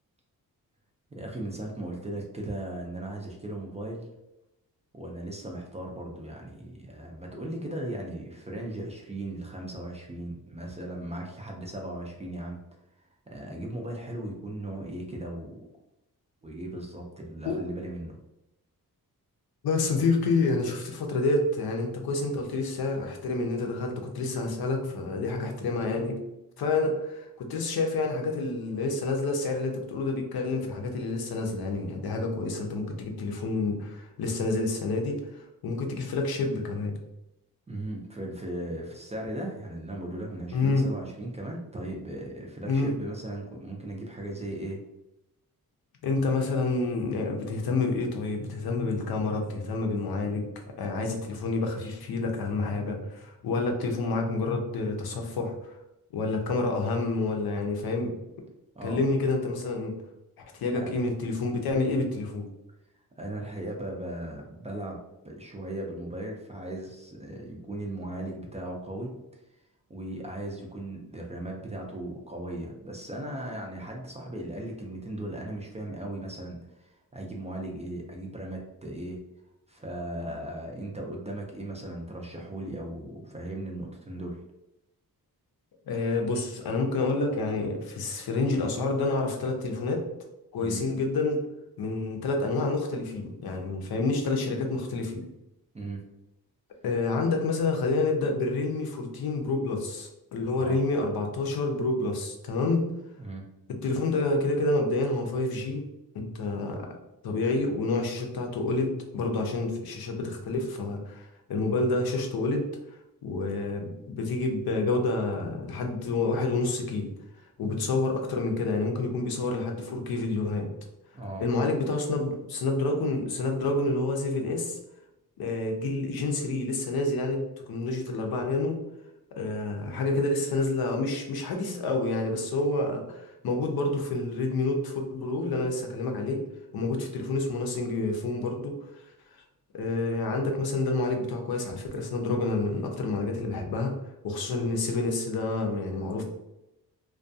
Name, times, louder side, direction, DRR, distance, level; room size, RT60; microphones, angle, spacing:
voice 1, 1.1-4.1 4.9-12.6 13.0-15.7 16.4-18.2 37.7-44.8 58.8-59.0 60.7-60.9 63.2-69.1 69.9-79.2 79.7-84.4 90.6-90.8 95.7-96.0 100.5-100.8 103.2-103.5 121.1-121.4, right 1 dB, 20° right, -1 dB, 0.4 m, -37 dB
voice 2, 19.6-26.2 26.6-36.9 40.5-40.9 42.7-43.0 46.0-50.4 50.8-55.7 56.1-58.1 58.8-59.9 60.5-62.5 85.9-90.0 90.5-91.4 91.8-95.3 96.8-102.8 103.7-105.8 106.1-106.9 107.2-112.7 113.2-117.1 117.6-120.7 121.4-124.8 125.4-128.8 129.3-136.4 136.7-138.8 139.7-144.0 144.2-146.2, left 3 dB, 70° left, 3 dB, 0.6 m, -28 dB
2.3 x 2.2 x 2.6 m, 0.91 s
cardioid pair, 95°, 38 cm